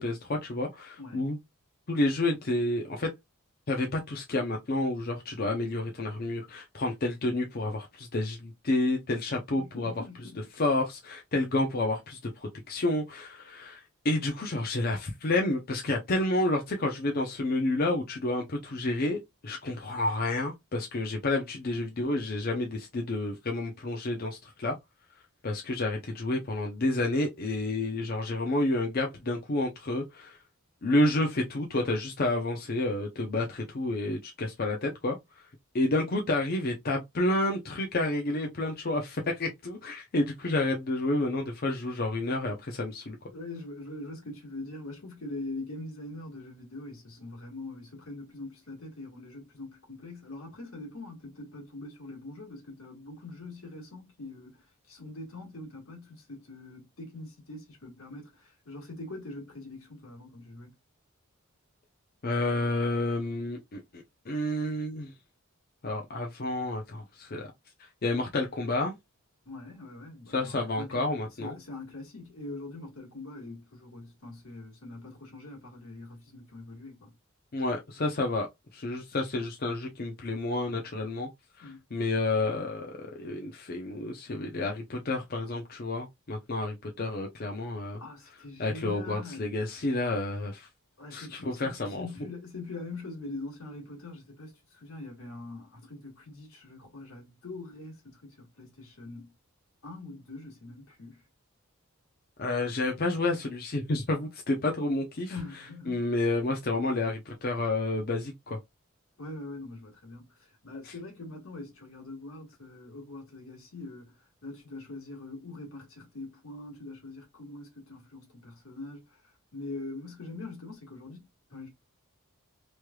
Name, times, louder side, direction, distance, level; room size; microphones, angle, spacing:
voice 1, 0.0-1.4 1.9-3.1 3.7-9.9 10.6-24.7 25.4-30.4 30.8-35.4 35.7-43.2 62.2-65.1 65.8-67.5 67.8-69.0 70.3-71.6 77.5-78.5 78.7-81.3 81.6-88.0 88.6-90.7 91.1-92.1 102.4-105.3 105.9-108.6 110.8-110.9, left 2 dB, 45° left, 0.6 m, -30 dB
voice 2, 1.0-1.3 9.5-10.5 43.3-60.7 69.4-71.0 71.4-77.1 81.6-81.8 88.0-89.5 91.0-99.3 99.8-101.2 105.3-106.1 109.2-114.2 114.4-119.2 119.5-121.7, left 2 dB, 80° left, 1.6 m, -43 dB
3.1 x 3.1 x 2.2 m
head